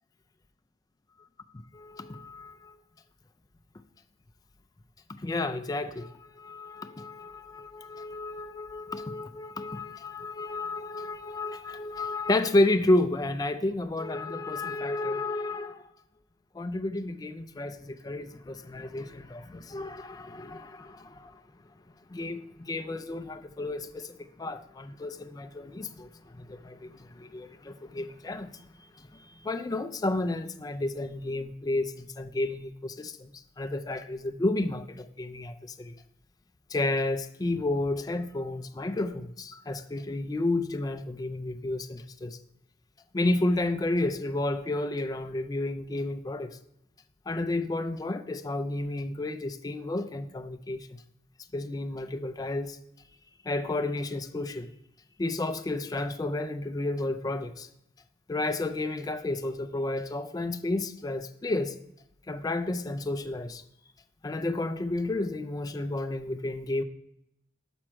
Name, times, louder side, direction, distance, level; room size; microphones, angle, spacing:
voice 1, 1.7-2.8 5.2-15.9 16.5-21.4 22.1-33.3 33.6-35.9 36.7-42.4 43.1-46.6 47.3-51.0 51.5-52.8 53.4-54.7 55.2-57.7 58.3-61.8 62.3-63.6 64.2-66.8, left 2 dB, 20° left, 0.4 m, -31 dB
6.1 x 4.3 x 6.2 m
head